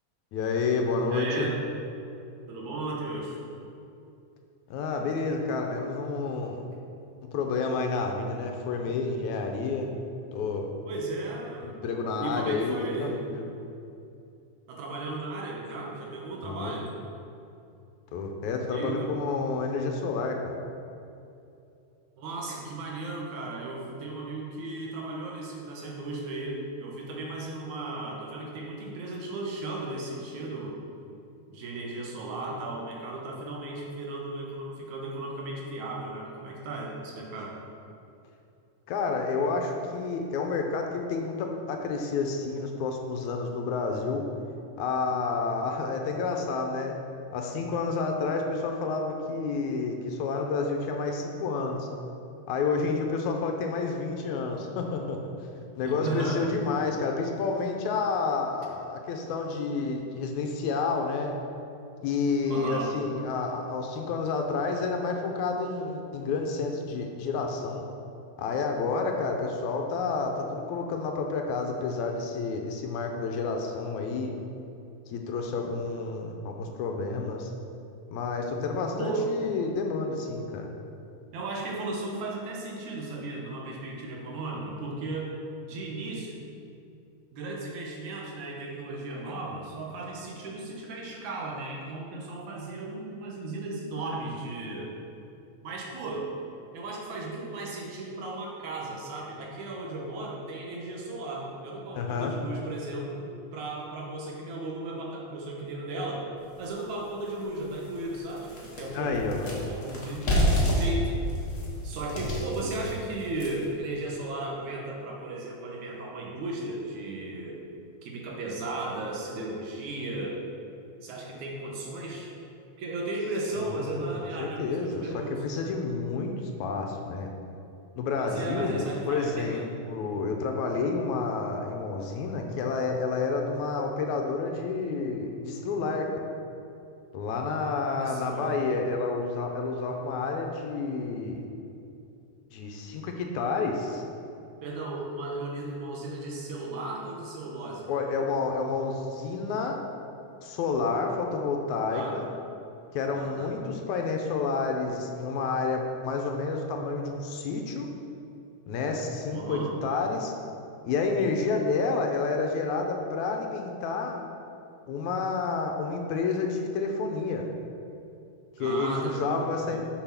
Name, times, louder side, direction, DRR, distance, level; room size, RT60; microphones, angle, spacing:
voice 1, 0.3-1.5 4.7-6.6 7.3-9.9 10.3-10.7 11.8-13.5 16.4-16.8 18.1-20.6 38.9-44.2 44.8-47.0 47.3-51.9 52.5-55.2 55.8-61.3 62.0-67.8 68.4-74.3 75.1-77.5 78.1-80.7 102.0-102.3 108.9-109.5 112.5-112.8 123.8-125.0 125.3-126.3 126.6-127.3 128.0-136.1 137.1-141.5 142.5-144.0 147.9-149.8 150.4-152.3 152.9-157.9 158.7-160.3 160.8-164.2 164.9-167.5 168.6-169.8, left 4 dB, 80° left, 3 dB, 2.0 m, -29 dB
voice 2, 1.1-1.6 2.5-3.4 8.9-9.0 10.9-11.8 12.2-13.2 14.7-16.9 18.7-19.2 22.2-30.8 31.5-37.5 55.8-56.4 62.5-62.9 79.0-79.3 81.3-86.4 87.3-94.9 95.6-96.3 96.7-106.3 106.6-109.3 109.7-111.1 111.8-117.6 118.0-120.4 121.0-122.3 122.8-125.4 128.2-129.7 138.0-138.5 144.6-147.9 151.9-152.2 153.1-153.5 159.3-159.7 168.6-169.5 169.7-169.8, right 2 dB, 75° right, -2 dB, 2.4 m, -35 dB
sound 1, 106.6-106.7 107.2-107.3 107.7-113.7, equal, 40° left, 1.0 m, -29 dB
6.9 x 5.8 x 5.7 m, 2.7 s
omnidirectional pair, 3.5 m